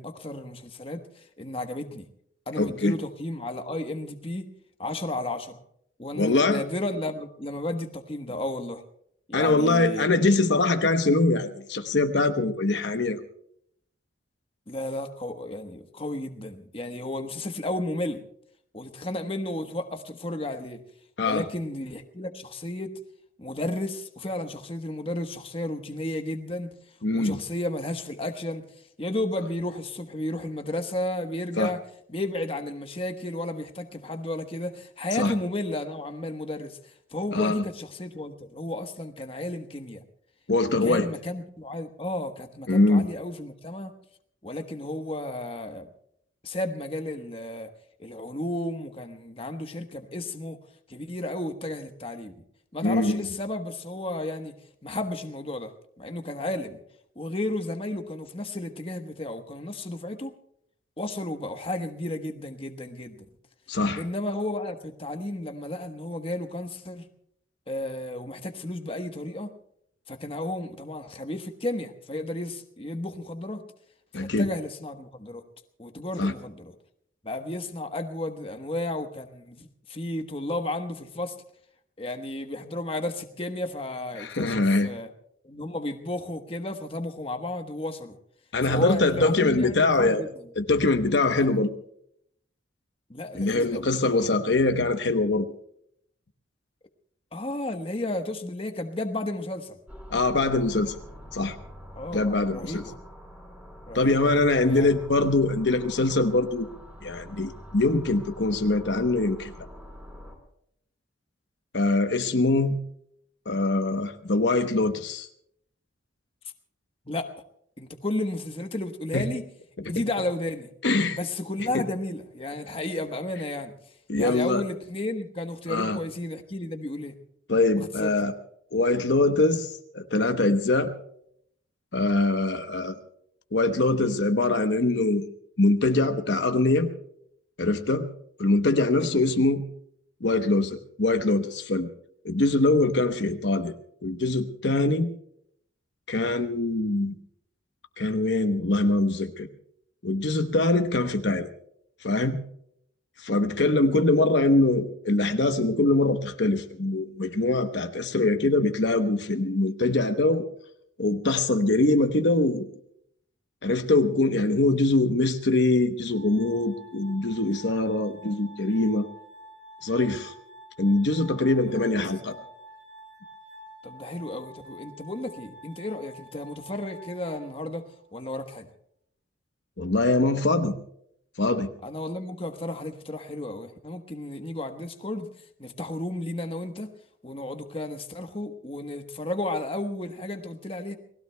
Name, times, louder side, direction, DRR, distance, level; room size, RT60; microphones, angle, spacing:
voice 1, 0.0-2.0 2.5-4.5 4.8-5.6 6.0-8.8 9.3-10.1 14.7-18.2 18.7-20.8 21.2-22.9 23.4-26.7 27.1-28.6 29.0-31.8 32.1-40.0 40.7-43.9 44.4-45.9 46.4-47.7 48.0-50.6 50.9-52.3 52.7-54.5 54.8-55.7 56.0-56.8 57.2-60.3 61.0-63.2 64.0-67.0 67.7-69.5 70.1-73.6 74.1-75.4 75.8-76.7 77.2-81.3 82.0-85.1 85.4-88.1 88.6-90.4 91.4-91.6 93.1-94.4 97.3-99.8 101.9-103.0 103.9-104.9 117.1-117.3 117.8-119.4 119.9-120.7 121.1-123.7 124.1-127.1 127.7-128.3 139.0-139.4 154.0-154.1 171.7-172.3 173.8-178.7 181.8-185.3 185.6-186.9 187.2-191.0, left 1 dB, 30° left, 6 dB, 1.2 m, -33 dB
voice 2, 2.6-2.9 6.1-6.6 9.3-13.2 21.2-21.4 27.0-27.4 31.6-31.7 35.2-35.3 37.3-37.5 40.5-41.1 42.7-43.1 52.8-53.3 63.7-64.0 74.1-74.5 76.2-76.3 84.2-84.9 88.5-90.2 90.6-91.7 93.3-95.4 100.1-100.9 101.3-101.6 102.1-102.8 103.9-106.7 107.0-109.5 111.7-112.8 113.5-115.3 119.1-119.2 119.9-120.0 120.8-121.2 121.7-121.8 124.1-124.6 125.7-126.0 127.5-128.3 128.7-130.9 131.9-133.0 133.5-135.3 135.6-136.9 137.6-138.1 138.4-139.6 140.2-141.9 142.2-143.7 144.0-145.1 146.1-147.1 148.0-149.5 150.0-151.5 152.0-152.4 153.2-160.5 161.0-162.7 163.6-169.1 169.8-170.3 170.8-172.4 179.8-180.7 181.4-181.7, left 2 dB, 65° left, 8 dB, 1.0 m, -23 dB
sound 1, 99.9-110.4, equal, 5° right, 3.8 m, -45 dB
Glass, 166.1-178.1, equal, 85° right, 5.5 m, -48 dB
30.0 x 19.5 x 2.3 m, 0.70 s
head